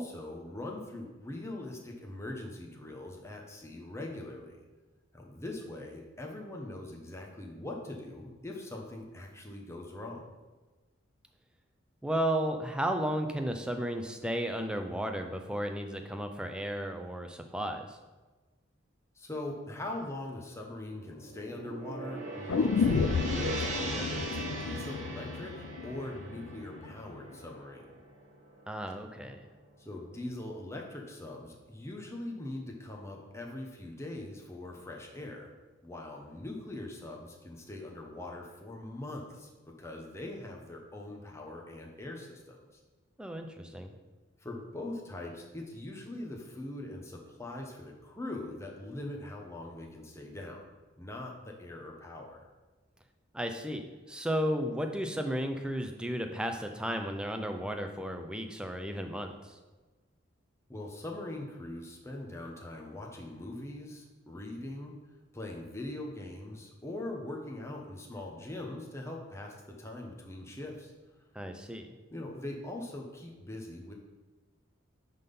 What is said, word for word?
Also, run through realistic emergency drills at sea regularly. Now, this way, everyone knows exactly what to do if something actually goes wrong. Well, how long can a submarine stay underwater before it needs to come up for air or supplies? So, how long a submarine can stay underwater mostly depends on whether it's a diesel-electric or nuclear-powered submarine. Ah, okay. So, diesel-electric subs usually need to come up every few days for fresh air, while nuclear subs can stay underwater for months because they have their own power and air systems. Oh, interesting. For both types, it's usually the food and supplies for the crew that limit how long they can stay down, not the air or power. I see. So, what do submarine crews do to pass the time when they're underwater for weeks or even months? Well, submarine crews spend downtime watching movies, reading, playing video games, or working out in small gyms to help pass the time between shifts. I see. You know, they also keep busy with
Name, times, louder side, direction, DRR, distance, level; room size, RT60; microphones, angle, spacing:
voice 1, 0.0-4.6 5.1-10.2 19.1-28.0 29.8-35.5 35.8-42.8 44.4-52.5 60.7-64.9 65.3-70.9 72.1-73.9, left 1 dB, 15° left, 0 dB, 1.0 m, -42 dB
voice 2, 12.0-18.0 28.7-29.4 43.2-43.9 53.3-59.6 71.3-71.9, equal, 5° right, 5 dB, 0.5 m, -34 dB
Gong, 20.9-29.2, right 2 dB, 35° right, 1.4 m, -40 dB
sound 1, 22.5-26.5 26.8-26.9, left 5 dB, 80° left, 0.4 m, -31 dB
9.7 x 3.8 x 5.4 m, 1.2 s
head